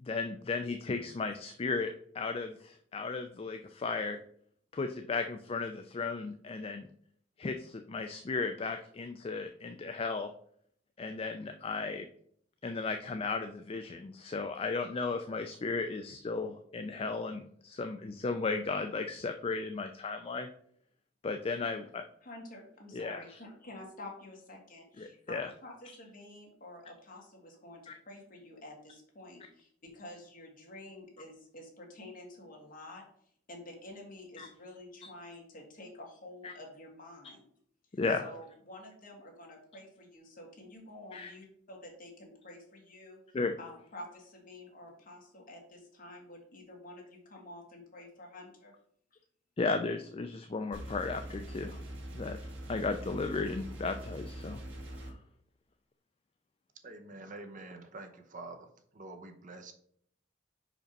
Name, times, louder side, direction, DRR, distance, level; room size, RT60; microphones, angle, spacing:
voice 1, 0.0-4.2 4.7-6.9 7.4-10.3 11.0-12.1 12.6-20.5 21.2-22.0 22.9-23.4 25.0-25.5 27.9-28.0 34.4-34.5 36.4-36.5 37.9-38.2 41.1-41.3 43.3-43.6 49.6-51.8 52.1-52.4 52.7-54.6 55.0-55.1, left 4 dB, 30° left, 7 dB, 0.4 m, -35 dB
voice 2, 22.2-33.0 33.5-37.4 38.2-43.2 43.6-48.7 49.1-49.2, left 1 dB, 50° left, -1 dB, 1.9 m, -49 dB
sound 1, 50.7-55.1, right 1 dB, 70° right, 1.6 m, -43 dB
voice 3, 56.8-58.7 58.9-59.7, right 2 dB, 45° right, 5 dB, 0.8 m, -46 dB
5.3 x 5.1 x 5.2 m, 0.65 s
head